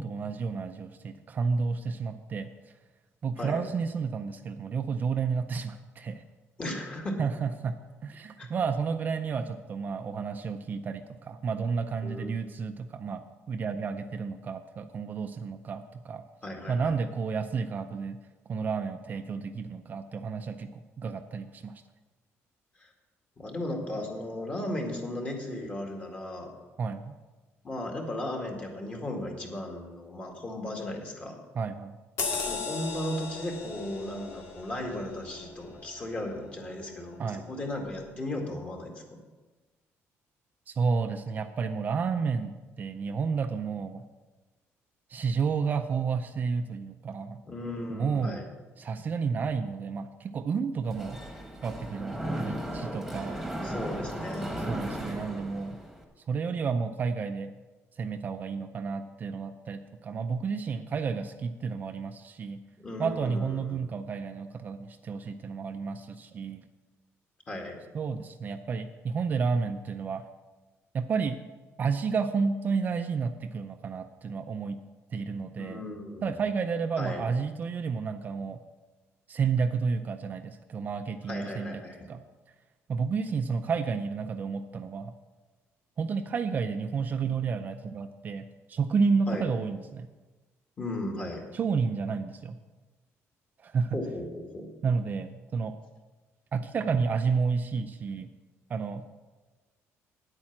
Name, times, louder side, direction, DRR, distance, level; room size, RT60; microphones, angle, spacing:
voice 1, 0.0-2.5 3.2-6.2 7.2-13.2 13.5-16.2 16.7-18.2 18.5-21.8 26.8-27.1 31.6-31.9 37.2-37.5 40.7-42.5 42.8-44.0 45.1-47.4 47.9-48.4 48.8-51.2 51.6-53.4 54.7-55.8 56.3-57.5 58.0-62.6 63.0-66.6 67.9-70.2 70.9-71.4 71.8-74.8 75.1-75.8 76.2-78.6 79.3-81.7 82.1-82.2 82.9-85.1 86.0-90.1 91.5-92.6 93.6-94.0 94.8-95.8 96.5-98.3 98.7-99.1, right 5 dB, 35° right, 7 dB, 0.5 m, -31 dB
voice 2, 6.6-7.2 8.4-8.5 12.0-12.3 16.4-17.0 22.8-22.9 23.4-26.5 27.6-31.4 32.5-39.2 47.4-48.4 53.6-54.5 62.8-63.8 67.5-67.8 75.6-76.3 77.0-77.2 81.3-82.1 89.3-89.5 90.8-91.4 93.9-94.7, left 1 dB, 25° left, 2 dB, 1.9 m, -36 dB
sound 1, 32.2-37.1 37.6-37.8, left 4 dB, 70° left, 2.0 m, -37 dB
Mechanisms, 50.8-56.0, equal, ahead, 1.5 m, -36 dB
9.7 x 8.8 x 6.0 m, 1.2 s
cardioid pair, 155°, 5 cm